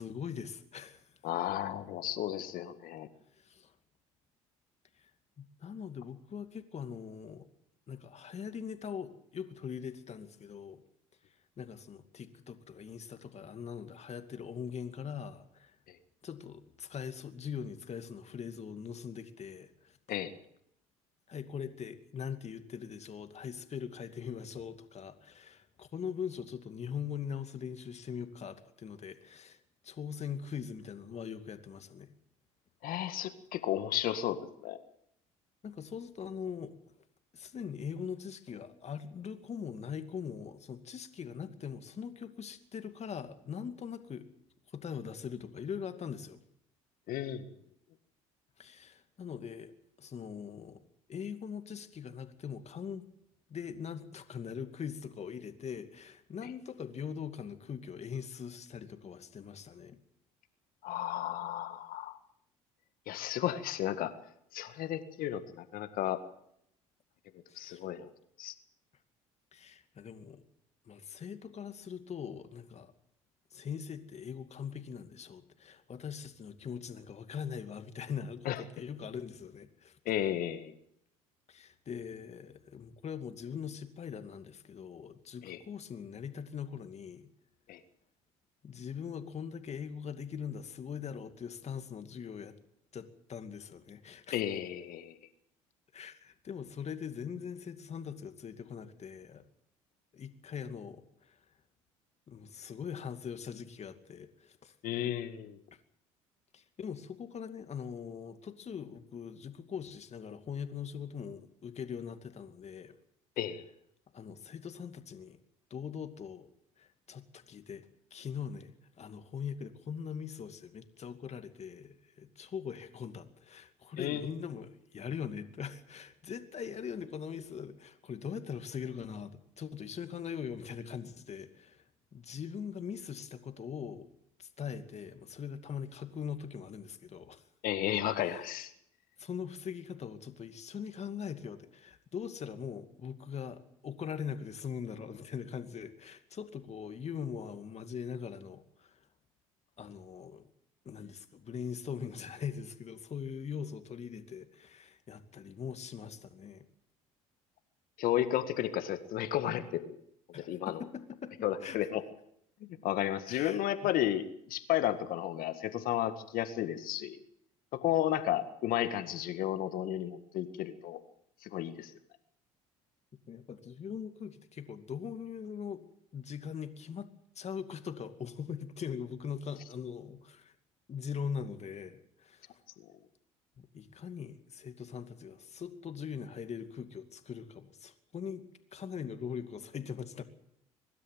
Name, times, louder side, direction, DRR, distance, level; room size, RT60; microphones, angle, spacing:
voice 1, 0.0-1.1 3.3-3.7 5.0-5.1 5.4-7.5 7.9-10.8 11.6-15.8 16.2-20.2 21.3-29.6 29.8-32.1 35.6-36.8 37.3-44.3 44.7-46.4 48.6-50.8 51.1-53.1 53.5-60.0 67.5-67.9 69.5-70.4 70.9-72.9 73.5-80.0 81.5-87.3 88.6-92.6 92.9-94.4 95.9-99.4 100.1-101.4 102.3-104.7 106.5-112.9 114.1-115.4 115.7-116.5 116.8-117.8 118.1-131.8 132.1-134.1 134.4-137.4 138.2-138.5 139.2-149.1 149.8-150.5 150.8-156.7 160.3-161.3 161.6-161.9 163.3-163.9 173.3-175.9 176.1-177.1 177.4-180.5 180.9-182.6 183.6-188.4 188.7-190.2, left 7 dB, 45° left, 8 dB, 2.4 m, -41 dB
voice 2, 1.2-3.1 20.1-20.3 32.8-34.8 47.1-47.4 60.8-62.2 63.1-64.2 64.5-66.2 67.6-68.1 68.4-68.5 78.5-78.6 80.1-80.7 85.4-85.6 87.7-87.8 94.3-95.2 104.8-105.6 113.4-113.6 124.0-124.3 137.6-138.7 158.0-160.0 160.4-160.8 161.4-162.0 162.8-167.2 167.7-171.0 171.4-171.9, left 12 dB, 65° left, 10 dB, 1.9 m, -33 dB
24.0 x 12.5 x 9.3 m, 0.73 s
hypercardioid pair, 65°, 16 cm